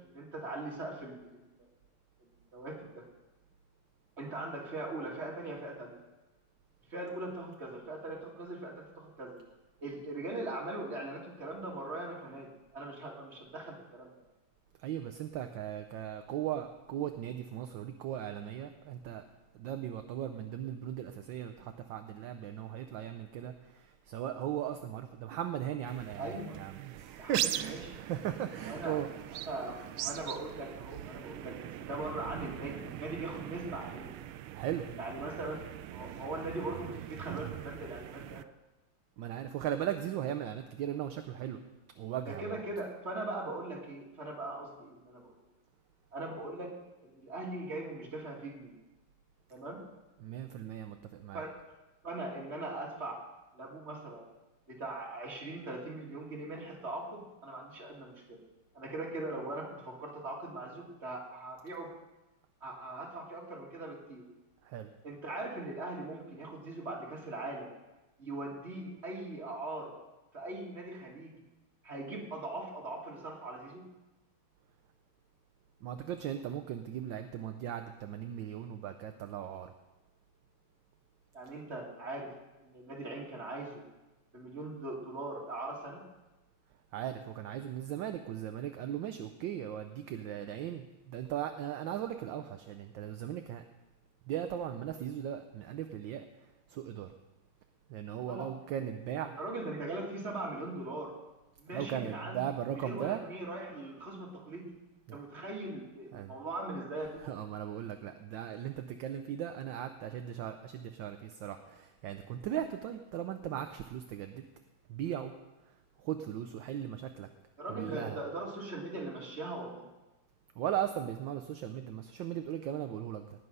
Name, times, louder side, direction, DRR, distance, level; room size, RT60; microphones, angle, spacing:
voice 1, 0.0-1.7 2.2-3.0 4.2-5.9 6.9-9.4 9.8-14.1 26.2-26.6 27.2-28.0 28.6-29.0 29.3-34.1 35.0-35.6 35.9-38.4 42.3-45.3 46.1-46.7 47.0-48.8 49.5-49.8 51.3-51.5 52.0-53.2 53.5-54.2 54.7-58.4 58.7-61.9 62.6-64.3 65.0-67.7 68.2-69.9 70.3-71.3 71.8-73.8 81.3-82.3 82.6-83.8 84.3-86.0 98.3-98.5 99.3-101.1 101.6-102.4 102.7-104.8 105.1-107.3 117.6-119.9, right 2 dB, 30° right, -2 dB, 2.7 m, -40 dB
voice 2, 14.8-19.2 19.6-27.7 28.0-29.1 34.5-34.9 39.2-41.6 42.0-42.5 50.2-51.4 64.6-64.9 75.8-79.7 86.9-93.6 94.3-96.3 96.7-97.1 97.9-99.4 101.7-103.2 105.1-105.2 106.1-106.3 107.2-114.4 114.9-115.3 116.0-117.3 117.7-118.2 120.6-123.3, right 10 dB, 70° right, 7 dB, 1.3 m, -38 dB
sound 1, 25.9-38.4, right 13 dB, 90° right, 1.5 m, -41 dB
19.0 x 7.7 x 5.5 m, 1.0 s
omnidirectional pair, 2.3 m